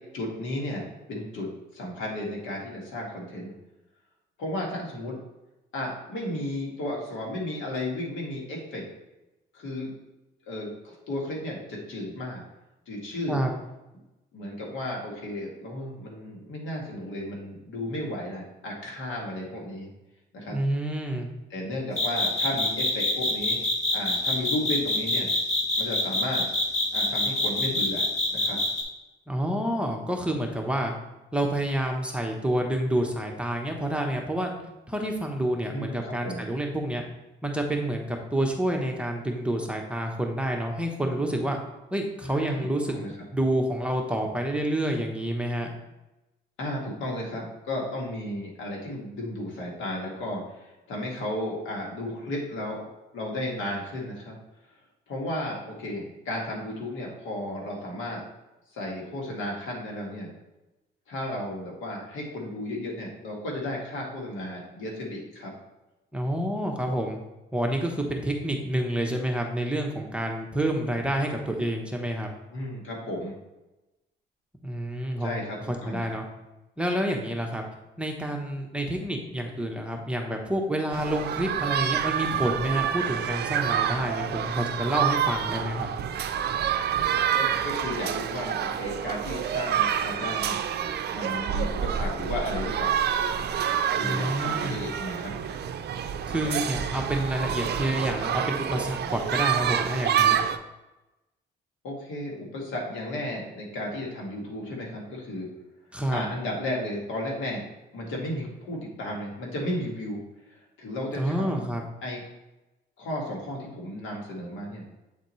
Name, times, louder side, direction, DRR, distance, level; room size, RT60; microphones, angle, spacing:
voice 1, 0.1-0.8 1.1-3.5 4.4-5.2 5.7-8.8 9.5-9.9 10.5-12.4 12.9-13.4 14.3-19.9 20.3-20.6 21.5-23.6 23.9-25.3 25.8-26.5 26.9-28.6 35.7-36.4 42.2-43.1 46.6-52.9 53.1-54.3 55.1-58.2 58.7-60.3 61.1-65.5 72.5-73.4 75.2-76.0 87.3-90.6 91.1-93.1 93.9-95.3 101.8-105.5 106.1-107.6 107.9-110.2 110.8-111.6 112.0-112.2 113.0-114.9, left 1 dB, 80° left, -1 dB, 1.8 m, -34 dB
voice 2, 20.5-21.3 29.3-30.9 31.3-34.6 34.9-37.0 37.4-41.6 41.9-43.0 43.3-45.7 66.1-67.2 67.5-72.3 74.6-75.4 75.7-76.2 76.8-77.6 78.0-85.9 94.0-94.8 96.3-100.4 105.9-106.2 111.1-111.8, right 1 dB, 5° right, 1 dB, 0.9 m, -28 dB
sound 1, 22.0-28.8, left 1 dB, 35° left, 1.3 m, -25 dB
sound 2, 80.9-100.6, right 9 dB, 55° right, 0.5 m, -28 dB
8.0 x 4.1 x 3.1 m, 1.0 s
cardioid pair, 90°, 20 cm